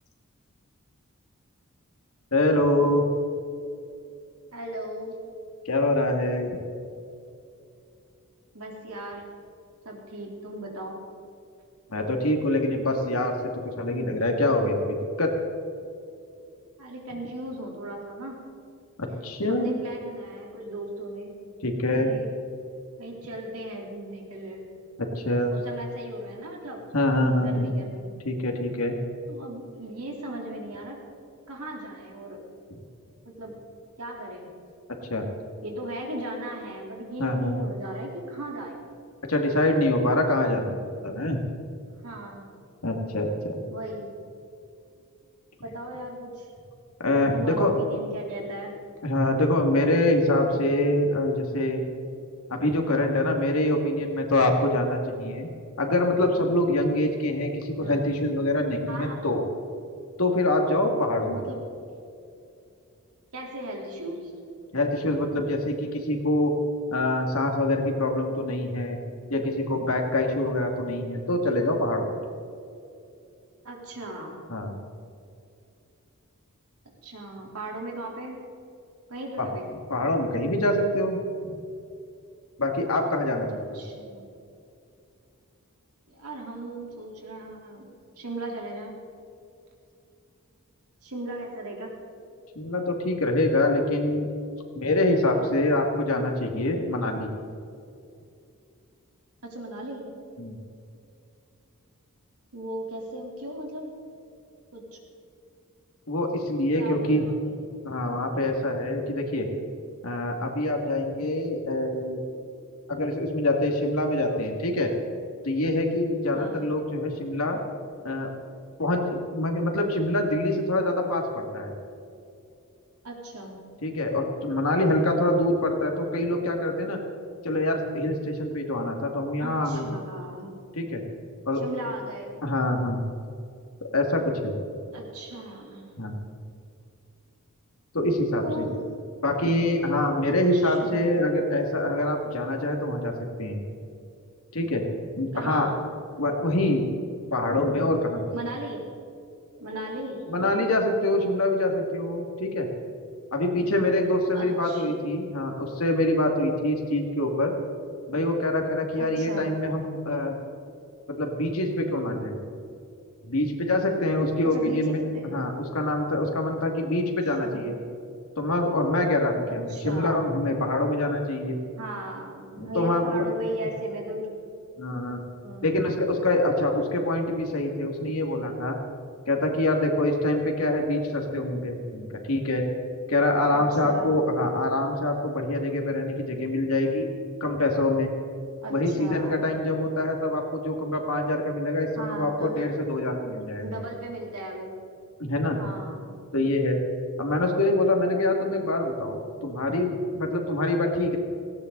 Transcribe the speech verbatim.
Hello. Hello. क्या हो रहा है? बस यार, सब ठीक। तुम बताओ। मैं तो ठीक हूँ, लेकिन ये बस यार से तो कुछ अलग ही लग रहा है। क्या हो गई? कोई दिक्कत? अरे कंफ्यूज हूँ थोड़ा सा ना। अच्छा। हमने प्लान बनाया है कुछ दोस्तों ने ठीक है। कि कहीं चलते हैं घूमने के लिए। अच्छा। मौसम ऐसा ही हो रहा है ना, मतलब हाँ हाँ हाँ हाँ। गर्मी गर्मी। ठीक है ठीक है। तो अब ये समझ में नहीं आ रहा कहाँ जाएं, और मतलब क्या करें। अच्छा। ये तो है कि जाना है, पर ये हाँ। नहीं समझ आ रहा है कि कहाँ जाएं। अच्छा, डिसाइड नहीं हो पा रहा कहाँ जाना है, मतलब है? हाँ, अच्छा अच्छा। वही। बताओ यार कुछ, अ, तुम्हारा देखो। ओपिनियन क्या कहता है। हाँ देखो, मेरे हिसाब से अ, जैसे अभी जो करंट है ना, मेरे ओपिनियन में तो आपको जाना चाहिए। अगर मतलब सब लोग यंग एज के हैं, किसी को हेल्थ इश्यूज वगैरह नहीं हाँ है, हाँ। तो तो फिर आप जाओ पहाड़ों तो में। मतलब कैसे हेल्थ इश्यूज। हेल्थ इश्यूज मतलब जैसे कि किसी को आ, सांस वगैरह की प्रॉब्लम तो नहीं है, या किसी को बैक का इशू वगैरह तो नहीं है, तो चले जाओ पहाड़ों में। अच्छा। हाँ। अच्छा, पहाड़ों में कहाँ पे, कहीं पर पह- भी। पहाड़ों में कहीं भी जा सकते हो। बाकी आप कहाँ जाना चाहते हो? अच्छा यार, हम सोच रहे हैं शिमला चले जाएं। शिमला कैसा रहेगा। शिमला तो ठीक रहेगा, लेकिन मेरे हिसाब से आपको जाना चाहिए मनाली। अच्छा, मनाली। हम्म। वो कैसे, क्यों, मतलब कुछ वो इसलिए क्या होता क्योंकि है वहां पे। हाँ, वहाँ पे ऐसा है कि देखिए, अ, अभी आप जाएंगे, अ, अगर इस- इसमें जाते हैं, शिमला में जाते हैं, ठीक है। तो ये है कि ज्यादातर हाँ। लोग जो है शिमला अ, पहुंच मग- मतलब शिमला दिल्ली से थोड़ा ज्यादा पास पड़ता है। अच्छा। ठीक है, और तो मनाली हल्का थोड़ा दूर पड़ता है, तो कई लोग क्या करते हैं ना, चलो यार हिल स्टेशन पे ही तो आना था, तो हम यहाँ आ गए। अच्छा, ठीक है। और शिमला आ गए। हाँ हाँ, तो ऐसा कुछ है। अच्छा। हाँ, तो इस हिसाब से। ओह। बाकी हाँ, मेरे हिसाब अच्छा। से अगर ऐसा अगर आप जाना चाहें तो वहाँ जा सकते हैं। ठीक है। हाँ। कहाँ? वह, वहीं पहाड़ों में, और कहाँ? मनाली। मनाली। मनाली जा सकते हो, शिमला भी जा सकते हो। ठीक है। अभी पीछे मेरे एक दोस्त से मेरी बात हुई अच्छा। थी, हाँ, उससे मेरी बात हुई थी इस चीज के ऊपर। भाई वो कह रहा कह रहा कि यार ये अच्छा। टाइम में हम अ, मतलब बीचेस पे क्यों ना जाएं। बीच पे जा सकते हैं उसके अच्छा, ओपिनियन में। बीचेस पे। हाँ, उसका नाम था, उसका मन था कि बीच पे जाना चाहिए। तो मैं और मैं कह रहा था कि हमें अच्छा। शिमला, हमें पहाड़ों में जाना चाहिए। हाँ, तो ये मैं पहाड़ों में ही ऐसे में तो। हाँ हाँ। लेकिन हम्म। उसका उसका अच्छा, उसके पॉइंट भी सही थे। उसने ये बोला था, कहता कि यार देखो इस टाइम पे क्या है, बीच सस्ते होंगे। मैंने कहा ठीक है। कह रहा आराम से अच्छा। आपको, हाँ आराम से आपको बढ़िया जगह पे रहने की जगह मिल जाएगी, कम पैसों में। वही अच्छा। सीजन का टाइम जब होता है, तब आपको जो कमरा पाँच हजार का मिलेगा, इस समय वो हाँ, आपको तब डेढ़ से दो हजार में मिल जाएगा। डबल पे मिलता है वो। है ना? हाँ। तो ये है। अब मैंने उसको ये बोला, मैंने कहा यार तुम एक बात बताओ, तुम्हारी मतलब तुम्हारी बात ठीक है,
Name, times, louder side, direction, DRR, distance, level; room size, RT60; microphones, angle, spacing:
voice 1, 2.3-3.0 5.7-6.6 11.9-13.3 13.8-15.3 19.2-19.7 21.6-22.1 25.1-25.5 26.9-27.7 28.2-29.0 32.7-32.8 35.1-35.3 37.2-37.6 39.3-41.4 42.8-43.3 47.0-47.8 49.0-51.8 52.5-55.5 55.8-59.4 60.2-61.4 64.7-66.5 66.9-69.0 69.3-72.1 74.5-74.7 79.4-79.5 79.9-81.5 82.6-83.6 92.6-94.3 94.7-97.3 100.4-100.6 106.1-107.2 107.8-109.5 110.0-112.2 112.9-114.9 115.4-117.6 118.0-118.3 118.8-121.7 123.8-127.0 127.4-129.9 130.8-131.0 131.5-131.6 132.4-133.0 133.9-134.6 136.0-136.2 137.9-138.7 139.2-143.1 143.4-143.6 144.5-144.9 145.2-145.7 146.2-146.9 147.3-148.3 150.3-152.7 153.3-157.6 158.1-160.4 161.1-162.4 163.2-167.7 168.4-171.6 172.6-173.2 174.8-175.2 175.6-178.8 179.3-182.6 183.1-187.1 187.4-188.1 188.7-193.7 195.2-195.6 196.3-196.8 197.2-201.2, left 1 dB, 70° left, 3 dB, 2.4 m, -25 dB
voice 2, 4.5-5.2 8.5-9.3 9.8-11.0 16.8-18.4 19.5-21.3 21.9-22.3 23.0-24.6 25.5-26.8 27.4-28.1 29.3-31.0 31.5-32.4 33.4-33.5 34.0-34.5 35.6-38.8 42.0-42.5 43.7-44.1 45.6-46.5 47.3-48.7 57.8-58.1 58.9-59.3 61.3-61.6 63.3-64.3 73.6-74.4 77.0-78.4 79.1-79.7 83.5-84.2 86.1-87.9 88.2-89.0 91.0-92.0 99.4-100.1 102.5-103.8 104.7-105.0 106.8-107.6 116.3-116.6 123.0-123.6 129.4-130.5 131.5-132.4 134.9-135.9 138.4-138.8 140.3-141.2 145.3-145.7 148.3-148.8 149.6-150.3 154.3-154.8 159.0-159.6 164.4-165.4 167.4-167.7 169.5-170.3 171.8-174.3 175.4-176.0 183.5-184.2 188.6-189.4 192.0-192.8 193.6-194.8 195.6-196.1, right 1 dB, 85° right, -1 dB, 3.7 m, -37 dB
18.5 x 17.5 x 4.1 m, 2.6 s
head